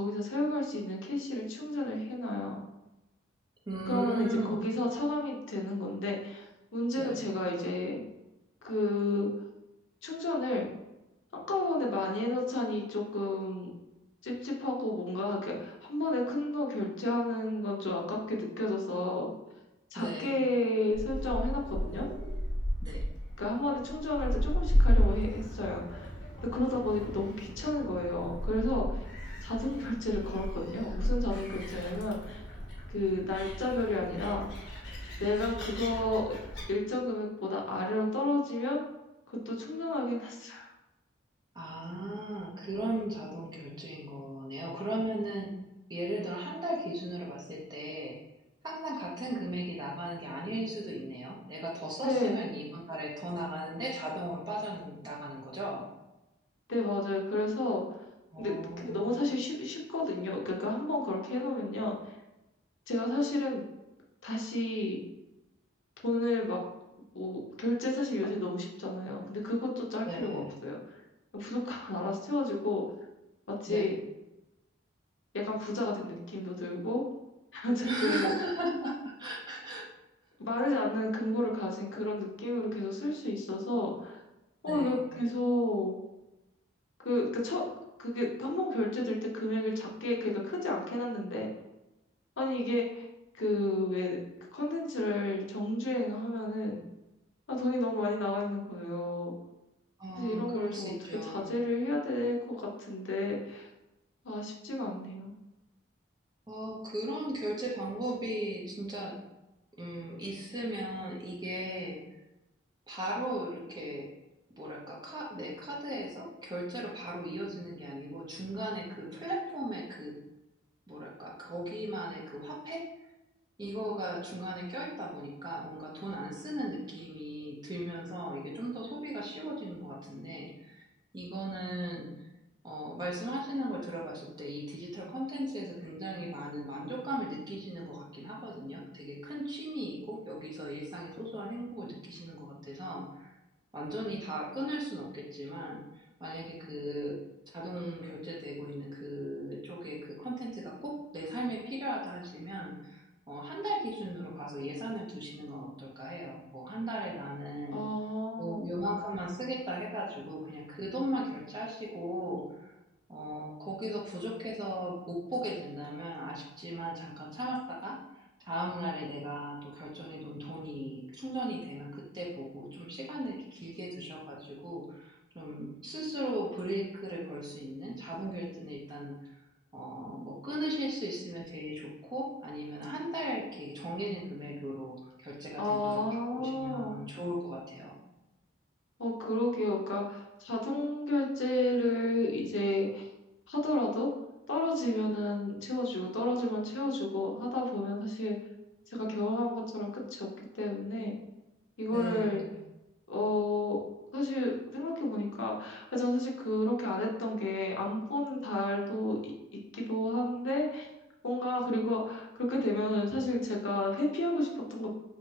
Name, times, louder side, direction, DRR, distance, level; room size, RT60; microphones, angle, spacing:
voice 1, 0.0-2.6 3.9-8.0 8.6-9.3 10.0-10.7 11.3-13.7 14.2-19.3 19.9-22.0 23.4-26.1 26.5-29.1 29.4-32.4 32.9-34.5 35.2-36.4 36.7-38.9 39.3-40.7 52.0-52.4 56.7-58.0 58.4-61.9 62.9-63.6 64.2-65.0 66.0-66.6 67.1-71.0 71.3-72.8 73.5-73.9 75.3-77.0 77.5-78.3 80.4-84.2 84.6-85.9 87.0-87.6 88.0-91.5 92.4-93.1 93.3-94.2 94.5-96.8 97.5-99.3 100.1-100.9 101.2-103.7 104.2-105.3 157.7-158.7 185.6-187.0 189.0-193.1 193.5-194.1 194.5-198.4 198.9-200.3 200.5-201.2 201.8-202.4 203.1-203.8 204.1-209.3 209.7-210.9 211.2-214.9, left 1 dB, 80° left, -1 dB, 0.8 m, -32 dB
voice 2, 3.7-4.6 7.0-7.2 20.0-20.3 21.7-22.3 22.8-23.0 41.5-45.5 45.9-48.2 48.6-55.9 58.3-59.1 70.0-70.5 73.7-73.9 77.8-79.9 84.7-85.0 100.0-101.5 106.5-109.2 109.8-112.0 112.9-114.1 114.6-120.1 120.9-122.9 123.6-130.8 131.1-132.1 132.6-143.3 143.7-147.2 147.5-153.0 153.3-157.8 158.4-162.7 163.1-179.3 179.7-188.0 201.9-202.5, right 1 dB, 20° right, -3 dB, 0.7 m, -37 dB
Gull seagull, 20.9-36.6, equal, 65° left, 1.2 m, -33 dB
4.5 x 2.8 x 2.8 m, 0.94 s
head